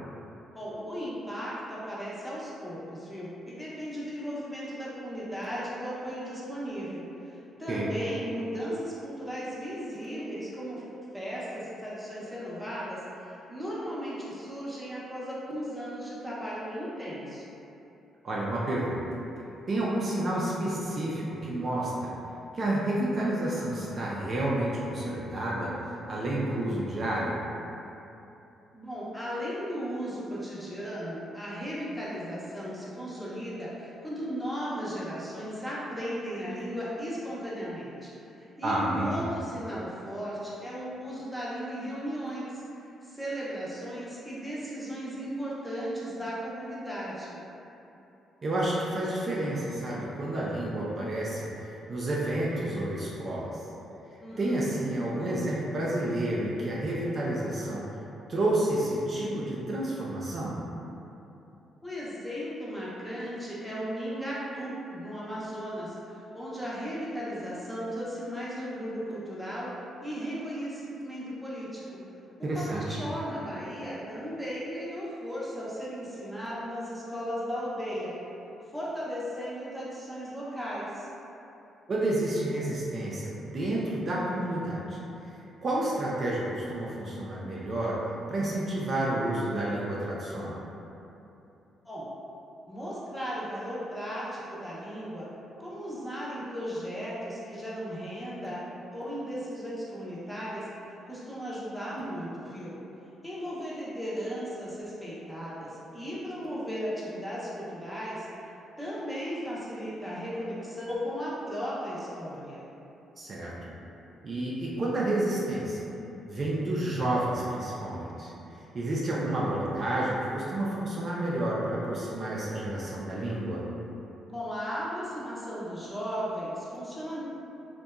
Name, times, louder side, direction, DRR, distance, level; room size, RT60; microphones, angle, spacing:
voice 1, 0.5-10.8 11.1-17.4 28.7-38.1 38.4-42.6 43.0-47.4 54.2-54.6 61.8-69.7 70.0-72.0 72.5-78.1 78.7-81.1 91.8-92.1 92.7-95.3 95.6-98.6 98.9-100.7 101.1-102.7 103.2-108.5 108.8-112.7 124.2-127.2, equal, ahead, -8 dB, 0.6 m, -36 dB
voice 2, 18.2-19.2 19.7-22.1 22.5-27.4 38.6-39.2 48.4-53.6 54.4-57.9 58.3-60.6 72.4-72.9 81.9-85.0 85.3-88.0 88.3-90.6 113.2-113.5 114.2-115.8 116.3-118.3 118.7-123.6, right 1 dB, 45° right, -5 dB, 0.3 m, -30 dB
2.6 x 2.1 x 2.3 m, 2.9 s
cardioid pair, 90°, 0 cm